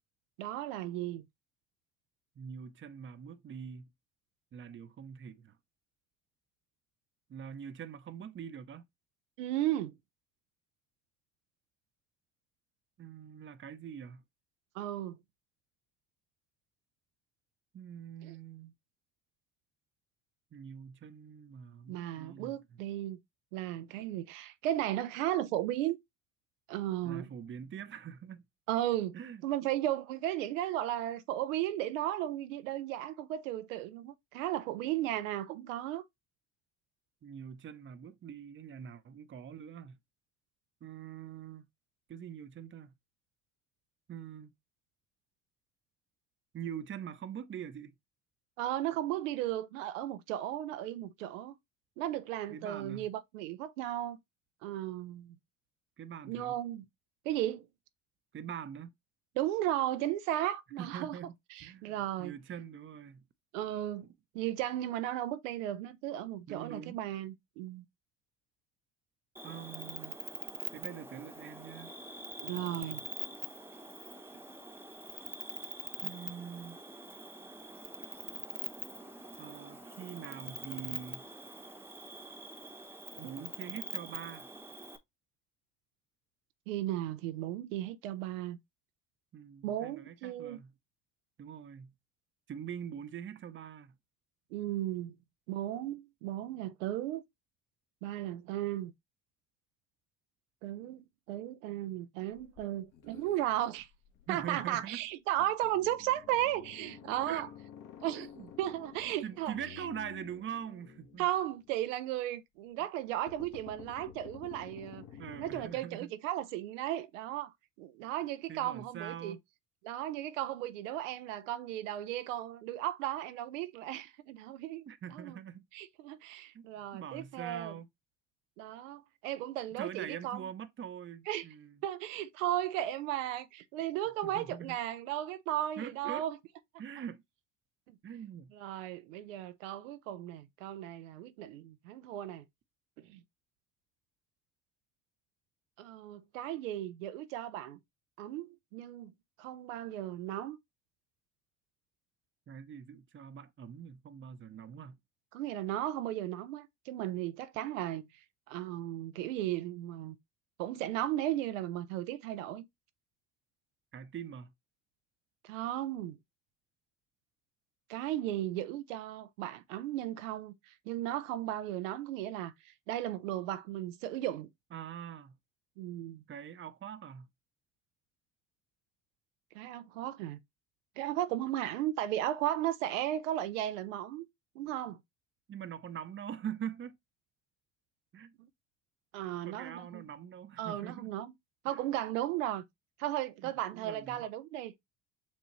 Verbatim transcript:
Đó là gì? Nhiều chân mà bước đi là điều không thể à? Là nhiều chân mà không bước đi được á? Ừ. Ừm, là cái gì à? Ừ. Ừm, nhiều chân mà bước Mà đi là bước cái đi là cái gì? Cái này nó khá là phổ biến. Ờ. lại phổ biến tiếp. Ừ, mình phải dùng cái những cái gọi là phổ biến để nói luôn, đơn giản không có trừu tượng luôn á. Khá là phổ biến, nhà nào cũng có. Nhiều chân mà bước đi cái nhà nào cũng có nữa. Ừm, cái gì nhiều chân ta? Ừm, nhiều chân mà không bước đi là gì? Ờ, nó không bước đi được, nó ở một chỗ, nó ở yên một chỗ. Nó được làm Cái từ bàn à? nhiều vật liệu khác nhau. Ờ, Cái bàn hả? nhôm. Cái gì? Cái bàn đó. Đúng rồi, chính xác đó. Rồi. Nhiều chân đúng rồi. Ừ, nhiều chân nhưng mà nó đâu bước đi được, nó cứ ở một chỗ Đúng là cái đúng. bàn. Ừ. Ừm, thế bây giờ tới lượt em nhá. Rồi. Ừm, ờ, khi nào thì bốn chia hết cho ba? Khi nào thì bốn chia hết cho ba? Ừm, hay nói Bốn cách khác chia. là đúng rồi, chứng minh bốn chia hết cho ba. Ừ. Bốn, bốn là tứ, ba là tam, tứ, tứ tam là tám, tư, đúng rồi. Trời ơi sao mình xuất sắc thế đó. chị, chị biết câu này rồi đúng không? Không, chị là người rất là giỏi trong cái chuyện mình lái chữ, với lại ờ, Ờ. nói chung là chơi chữ chị khá là xịn đấy đó. Đó như cái Thế câu mà bảo hôm bữa chị, sao? đó như cái câu hôm bữa chị đố em là con gì đầu dê con đuôi ốc đó, em đâu có biết là em đâu có biết đó luôn. Rồi tiếp Bảo theo. sao? Đó em cũng từng đố Chơi chị này cái em con. thua mất thôi. Ừ. Thôi kệ em mà, ly nước có mấy chục ngàn đâu, cái to gì đâu. Rồi bây giờ câu cuối cùng nè, câu này là quyết định thắng thua nè. Ờ, cái gì giữ cho bạn ấm nhưng không bao giờ nóng? Cái gì giữ cho bạn ấm nhưng không bao giờ nóng à? Có nghĩa là nó không bao giờ nóng á, chứ mình thì chắc chắn là ờ, kiểu gì mà cũng sẽ nóng nếu như là mà thời tiết thay đổi. Cái tim à? Không. Cái gì giữ cho bạn ấm nhưng không, nhưng nó không bao giờ nóng, có nghĩa là đây là một đồ vật mình sử dụng. À, Ừ. cái áo khoác à? Cái áo khoác hả? Cái áo khoác cũng không hẳn, tại vì áo khoác nó sẽ có loại dày loại mỏng, đúng không? Nhưng mà nó có nóng đâu. À, Có cái nó nó áo nó không. nóng đâu. Ờ nó không nóng. Thôi cũng gần đúng rồi. Thôi thôi coi tạm Cũng thời là gần cho đúng. là đúng đi.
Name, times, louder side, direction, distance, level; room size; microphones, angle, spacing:
voice 1, 0.4-1.3 9.4-9.9 14.7-15.2 18.2-18.3 21.9-23.2 23.5-26.0 26.7-27.3 28.7-29.2 29.4-36.0 48.6-51.6 52.0-54.2 54.6-55.4 56.3-56.9 57.2-57.7 59.4-61.1 61.5-62.3 63.5-64.1 64.3-67.8 72.4-73.0 86.7-88.6 89.6-90.6 94.5-95.1 95.5-97.2 98.0-98.9 100.6-103.9 104.3-107.5 108.0-108.3 108.6-109.5 111.2-115.0 115.4-119.4 119.8-124.9 125.1-125.3 125.7-127.8 128.6-130.5 131.3-131.5 131.8-136.4 138.5-142.4 143.1-143.2 145.8-147.8 148.2-149.1 149.4-150.6 155.3-158.1 158.5-160.2 160.6-162.6 165.4-166.2 167.9-174.5 175.8-176.2 179.5-180.4 181.0-184.3 184.6-185.0 189.1-190.0 190.6-191.3 191.6-192.6 193.0-194.8, right 13 dB, 85° right, 0.6 m, -35 dB
voice 2, 2.4-3.9 4.5-5.6 7.3-8.9 13.0-14.2 17.7-18.7 20.5-22.8 27.0-28.4 29.1-29.4 37.2-40.0 40.8-41.6 42.1-42.9 44.1-44.5 46.5-48.0 52.5-53.1 56.0-56.6 58.3-58.9 60.8-63.2 64.0-64.1 66.5-67.0 69.4-70.2 70.7-71.9 76.0-76.8 79.4-81.3 83.2-84.5 89.3-90.7 91.4-91.9 92.5-94.0 104.3-105.0 107.3-107.4 108.1-108.5 109.0-111.3 115.2-116.1 118.0-118.1 118.5-119.4 124.9-125.7 126.5-126.7 126.9-127.9 129.8-131.8 134.3-134.8 135.8-136.3 136.8-137.2 138.0-138.5 152.5-155.0 163.9-164.5 174.7-175.4 176.3-177.3 185.5-187.0 188.1-188.3 189.4-191.1 193.4-194.2, right 8 dB, 30° right, 0.6 m, -44 dB
Cricket, 69.4-85.0, right 1 dB, 5° right, 0.9 m, -44 dB
sound 1, 102.3-104.3 105.0-105.1 105.4-111.8 113.3-115.7, left 9 dB, 55° left, 1.3 m, -52 dB
7.2 x 2.4 x 3.0 m
hypercardioid pair, 70°, 37 cm